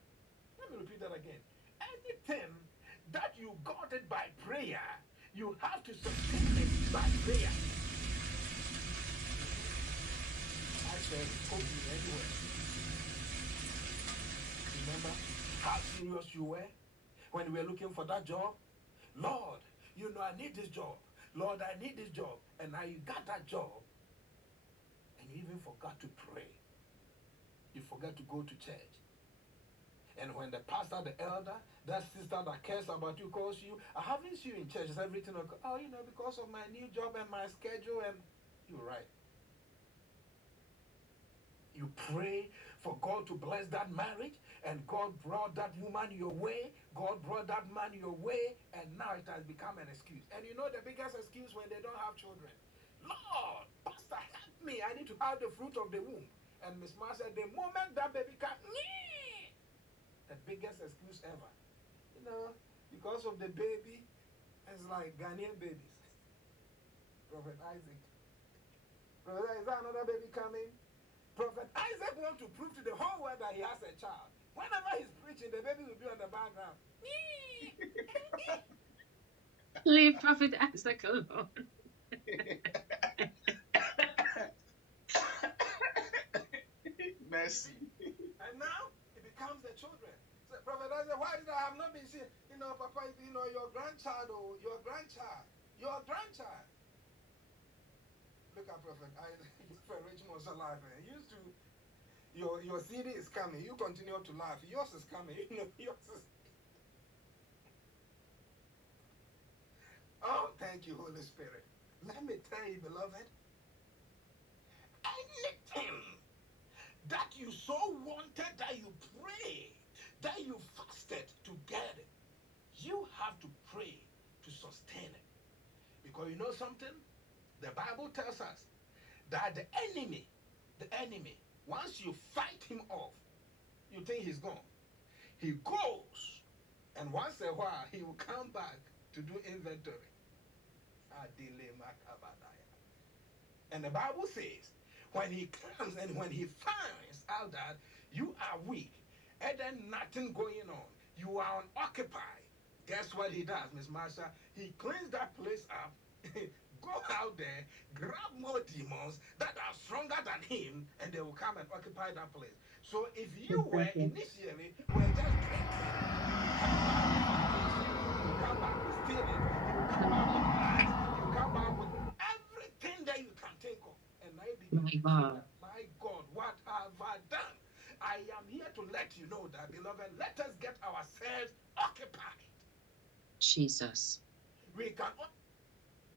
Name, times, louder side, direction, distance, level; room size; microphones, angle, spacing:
voice 1, 0.6-1.4 1.8-7.6 9.3-9.7 10.8-12.3 14.7-15.2 15.4-16.7 17.2-18.6 19.0-23.8 25.2-26.5 27.7-28.9 30.2-38.2 38.7-39.1 41.7-56.3 56.6-59.5 60.3-61.5 62.1-62.6 62.9-64.0 64.7-65.9 67.3-68.0 69.2-70.7 71.4-74.3 74.5-76.7 77.0-77.7 78.1-78.6 88.4-90.2 90.5-95.4 95.8-96.6 98.5-101.5 102.1-106.2 109.8-111.6 112.0-113.3 114.7-116.2 116.7-122.1 122.7-124.1 124.4-125.2 126.0-127.0 127.6-128.6 129.0-130.3 130.8-131.4 131.7-133.1 133.9-134.7 135.1-136.4 136.9-138.8 139.1-140.1 141.1-142.6 143.7-152.5 152.8-155.9 156.2-171.9 172.2-174.9 175.1-182.5 184.6-185.3, equal, 5° left, 1.6 m, -44 dB
sound 1, 6.0-16.0, right 2 dB, 45° right, 0.7 m, -38 dB
voice 2, 77.6-78.7 79.7-79.9 80.1-80.2 82.3-84.5 85.1-88.3, left 3 dB, 65° left, 1.0 m, -40 dB
voice 3, 79.9-81.6 163.5-164.1 170.0-170.3 174.7-175.4 183.4-184.2, right 5 dB, 90° right, 0.5 m, -31 dB
sound 2, 164.9-172.1, left 2 dB, 20° left, 0.4 m, -34 dB
2.9 x 2.7 x 3.5 m
head